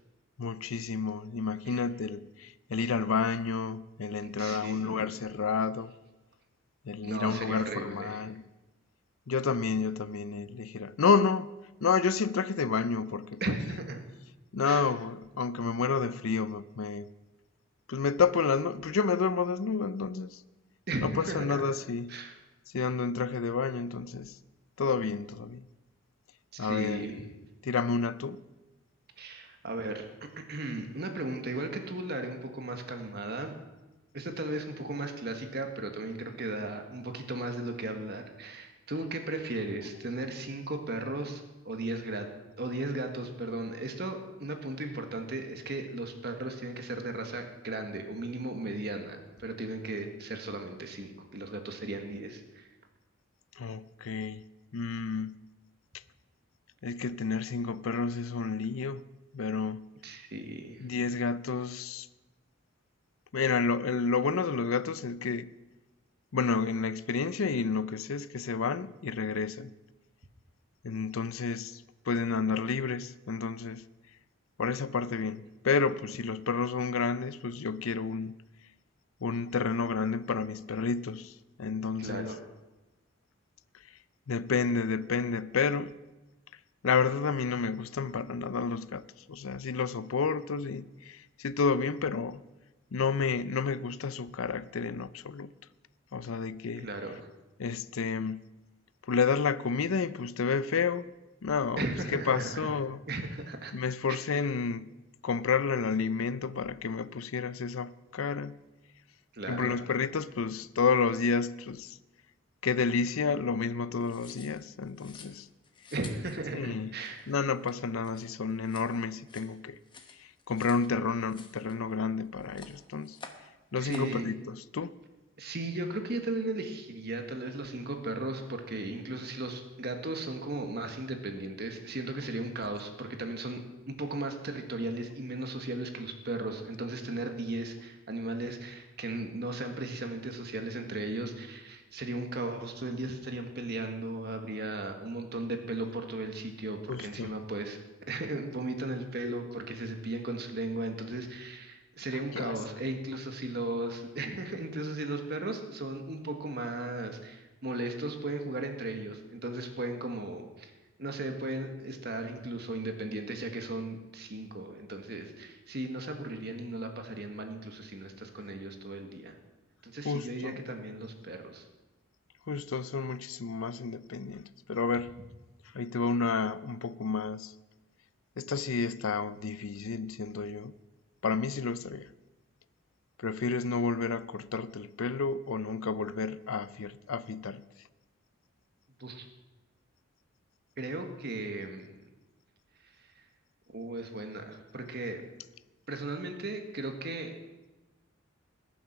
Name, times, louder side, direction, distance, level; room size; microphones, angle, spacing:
voice 1, 0.4-5.9 6.8-8.4 9.3-11.5 11.8-13.4 14.5-17.1 17.9-20.4 21.0-22.2 22.7-24.4 24.8-25.7 26.6-27.2 27.6-28.4 53.6-54.4 54.7-55.4 56.8-59.0 59.3-59.8 60.8-62.1 63.3-65.5 66.3-69.7 70.8-73.8 74.6-78.3 79.2-81.3 81.6-82.3 84.3-85.9 86.8-92.4 92.9-95.5 96.1-96.9 97.6-98.5 99.1-101.1 101.4-101.8 102.1-103.0 103.7-104.9 105.2-108.6 109.5-112.0 112.6-115.5 116.5-116.9 117.3-119.8 120.2-123.2 123.7-124.9 146.9-147.4 152.3-152.6 170.0-170.6 172.5-175.2 175.7-177.5 178.4-180.7 181.2-182.1 183.2-187.6, left 5 dB, 90° left, 0.5 m, -30 dB
voice 2, 4.2-5.1 7.0-8.2 13.4-14.0 14.6-14.8 20.9-21.6 22.1-22.3 26.5-27.2 29.2-33.5 34.1-42.3 42.6-52.7 60.0-60.9 82.0-82.4 96.8-97.3 101.8-102.7 103.1-103.7 109.3-109.8 115.9-117.3 123.8-124.3 125.4-133.6 133.9-147.8 148.1-160.7 161.0-169.4 169.8-171.6 189.0-189.3 190.8-192.0 193.0-193.1 193.7-195.2 195.9-197.4, right 2 dB, 50° right, 1.5 m, -36 dB
sound 1, 114.0-120.9 121.2-122.1 122.4-123.5 123.8-124.2, left 4 dB, 25° left, 1.0 m, -52 dB
20.5 x 7.2 x 5.8 m
head